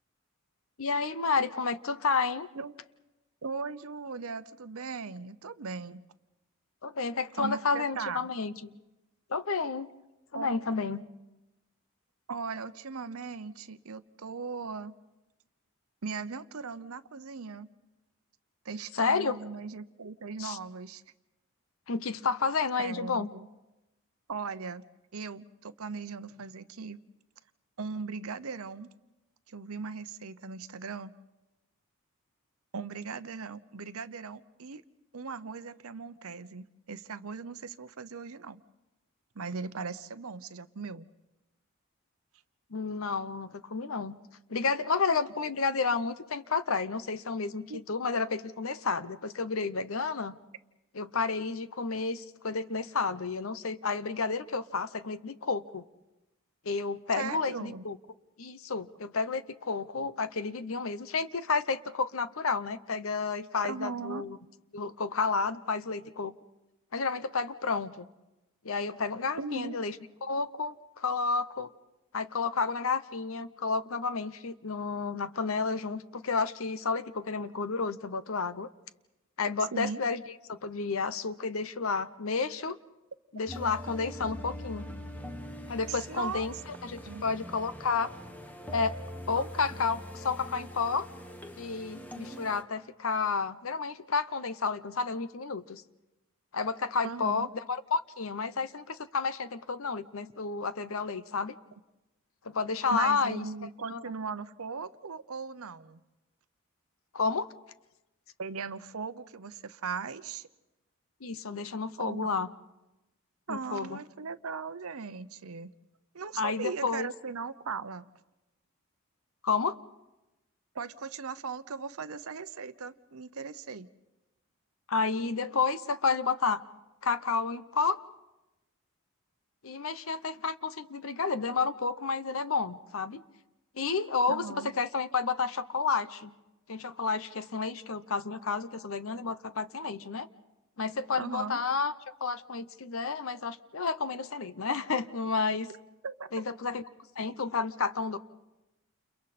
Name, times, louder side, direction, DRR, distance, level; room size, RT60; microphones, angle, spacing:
voice 1, 0.8-2.5 6.8-8.7 9.3-9.9 10.3-11.0 18.9-19.4 20.4-20.6 21.9-23.3 42.7-44.2 44.5-50.4 50.9-55.8 56.6-58.0 58.4-64.4 64.7-66.3 66.9-68.1 68.6-70.0 70.2-71.7 72.1-78.7 79.4-80.2 80.5-82.8 83.3-84.9 85.7-86.5 86.8-88.1 88.7-88.9 89.3-91.1 91.6-95.8 96.5-101.5 102.4-103.5 103.9-104.0 107.1-107.5 111.2-112.5 113.5-114.0 116.4-117.1 119.4-119.7 124.9-126.6 127.0-128.0 129.6-133.2 133.8-134.5 134.8-136.3 136.7-140.3 140.8-141.9 142.2-145.7 146.3-146.8 147.2-148.2, left 4 dB, 65° left, 14 dB, 0.8 m, -31 dB
voice 2, 3.4-6.0 7.4-8.2 10.3-10.6 12.3-14.9 16.0-17.7 18.6-21.0 22.8-23.5 24.3-24.8 25.1-27.0 27.8-28.9 29.5-31.1 32.7-34.8 35.1-38.6 39.3-41.1 47.7-47.8 57.1-57.8 63.6-64.2 69.4-69.8 79.7-80.0 85.9-86.5 87.0-87.2 97.0-97.5 102.9-106.0 108.4-110.5 112.0-112.4 113.5-115.7 116.1-118.0 120.7-123.9 134.3-134.7 141.2-141.6 146.0-146.4, right 5 dB, 75° right, 13 dB, 0.8 m, -38 dB
sound 1, 83.5-92.6, equal, 5° left, 1.1 m, -43 dB
29.5 x 29.5 x 4.2 m, 1.0 s
head